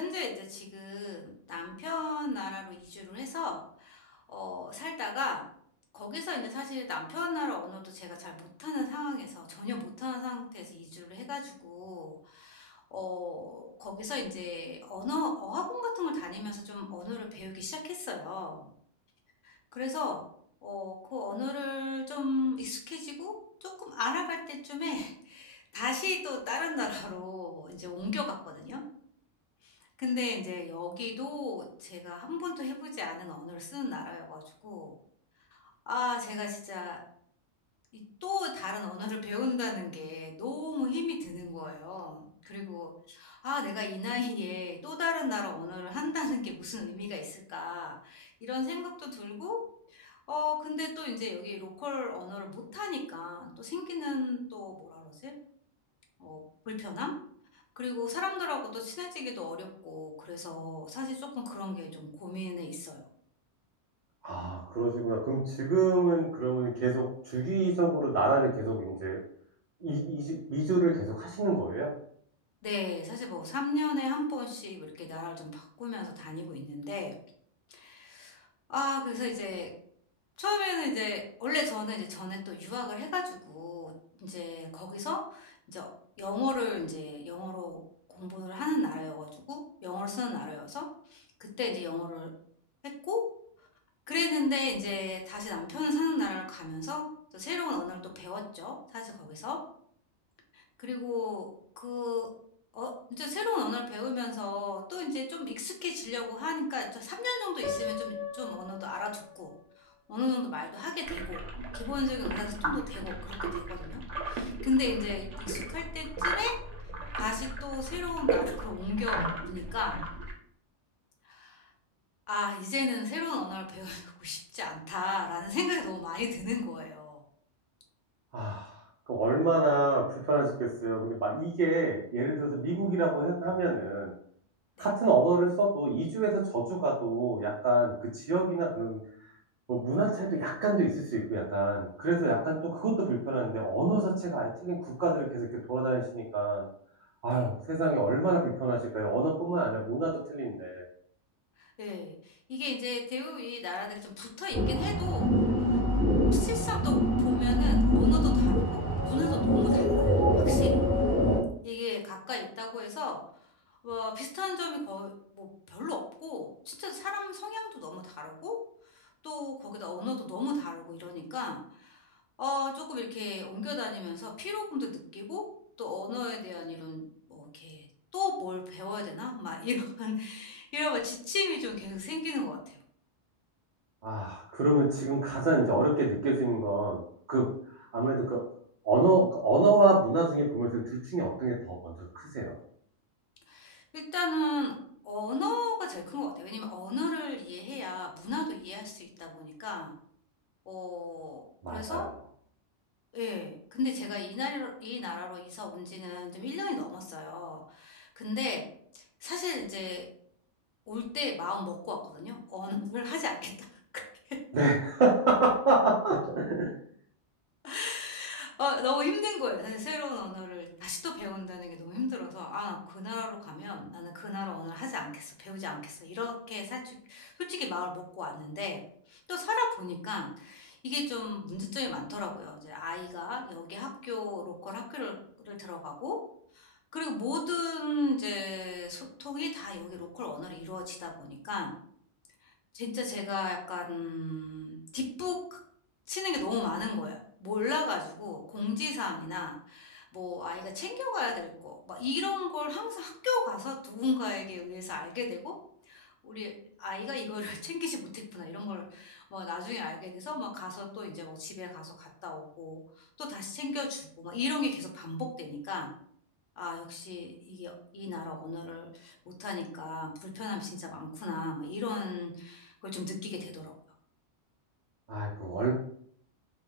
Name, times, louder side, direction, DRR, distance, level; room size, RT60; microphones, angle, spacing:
voice 1, 0.0-5.4 5.9-18.7 19.4-20.2 20.6-28.8 29.6-34.9 35.5-37.0 37.9-49.6 49.9-55.3 56.2-56.4 56.7-57.1 57.5-63.1 72.6-77.1 77.7-79.7 80.4-83.9 84.2-85.9 86.2-87.8 88.1-90.9 91.1-92.3 93.1-93.2 94.1-97.1 97.3-99.6 100.5-101.5 101.8-102.3 102.7-102.9 103.2-109.5 109.8-111.4 111.7-114.0 114.3-116.5 117.2-120.0 121.2-121.7 122.3-127.2 134.8-134.9 147.3-147.4 151.6-155.8 156.3-160.8 161.6-163.2 163.8-168.6 168.9-172.1 172.4-175.5 175.8-177.9 178.1-182.8 193.5-194.7 195.0-199.9 200.7-202.1 203.1-208.6 208.9-210.1 210.9-214.0 214.3-214.4 217.6-228.8 229.1-235.1 235.4-236.2 236.5-241.7 242.7-245.6 246.1-255.5 255.9-256.5 256.8-265.9 266.6-273.7, left 4 dB, 90° left, 2 dB, 1.0 m, -35 dB
voice 2, 64.2-69.2 69.8-71.9 128.3-128.8 129.1-134.1 134.8-139.0 139.7-146.6 147.2-150.8 184.0-187.0 187.3-187.5 187.7-188.4 188.8-192.5 201.6-202.1 214.5-216.7 275.1-275.7, right 2 dB, 60° right, -3 dB, 0.5 m, -27 dB
Piano, 107.6-109.6, left 7 dB, 60° left, 0.4 m, -38 dB
sound 1, 111.0-120.3, right 2 dB, 80° right, 0.9 m, -35 dB
sound 2, 154.5-161.4, left 1 dB, 20° left, 0.8 m, -25 dB
2.2 x 2.1 x 3.6 m, 0.62 s
omnidirectional pair, 1.2 m